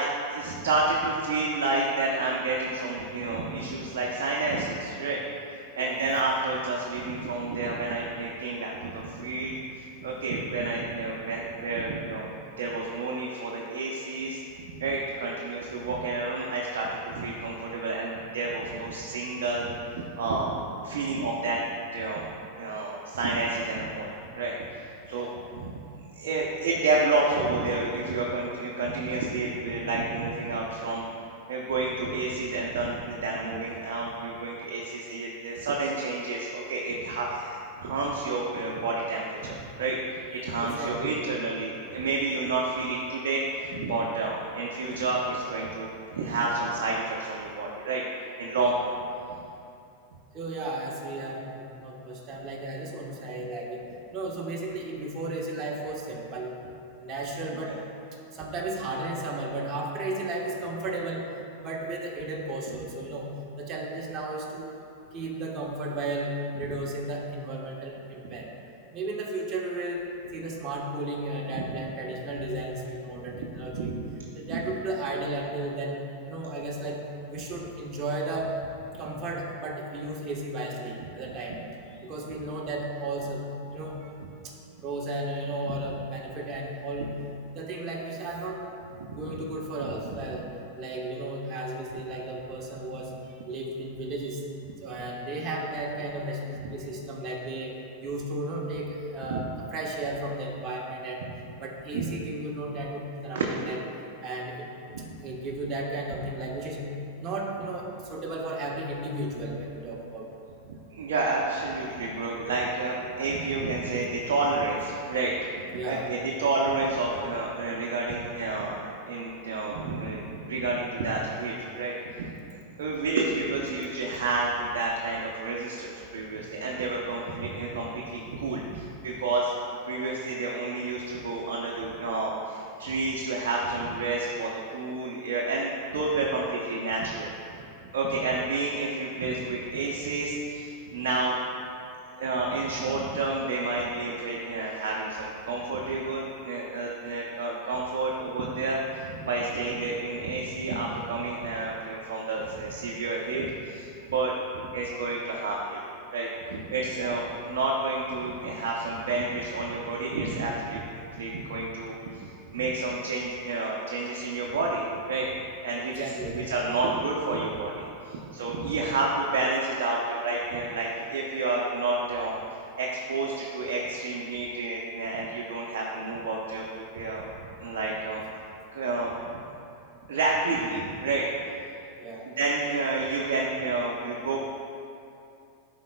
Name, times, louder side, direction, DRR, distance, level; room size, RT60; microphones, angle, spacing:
voice 1, 0.0-5.2 5.7-12.3 12.6-20.6 20.8-21.6 21.9-22.2 22.6-24.1 24.3-25.3 25.5-25.8 26.2-31.0 31.5-48.0 48.4-48.9 57.7-57.8 71.5-71.6 73.3-74.1 74.5-74.6 89.3-89.4 96.6-96.7 99.3-99.4 101.9-102.1 103.3-103.4 104.9-105.0 110.7-115.5 115.8-122.3 122.8-129.5 129.8-137.3 137.9-141.4 142.2-155.8 156.1-165.3 165.6-172.4 172.8-176.6 176.9-178.2 178.7-179.1 180.1-181.3 181.8-181.9 182.3-184.4, right 3 dB, 80° right, -2 dB, 0.6 m, -30 dB
voice 2, 40.3-41.2 48.6-48.8 50.3-53.8 54.1-56.5 57.0-57.8 58.3-61.3 61.6-63.3 63.6-64.7 65.1-68.5 68.9-70.0 70.3-73.9 74.3-77.0 77.3-78.5 78.9-83.4 83.7-84.1 84.4-84.5 84.8-87.1 87.5-90.5 90.8-93.1 93.5-94.4 94.8-97.7 98.0-101.2 101.6-103.8 104.2-104.7 105.2-106.9 107.2-110.3 115.7-116.2 128.7-128.8 154.9-155.0 156.9-157.2 165.9-166.4 182.0-182.3, right 2 dB, 35° right, -2 dB, 1.2 m, -34 dB
11.0 x 4.5 x 2.3 m, 2.7 s
hypercardioid pair, 120°, 0 cm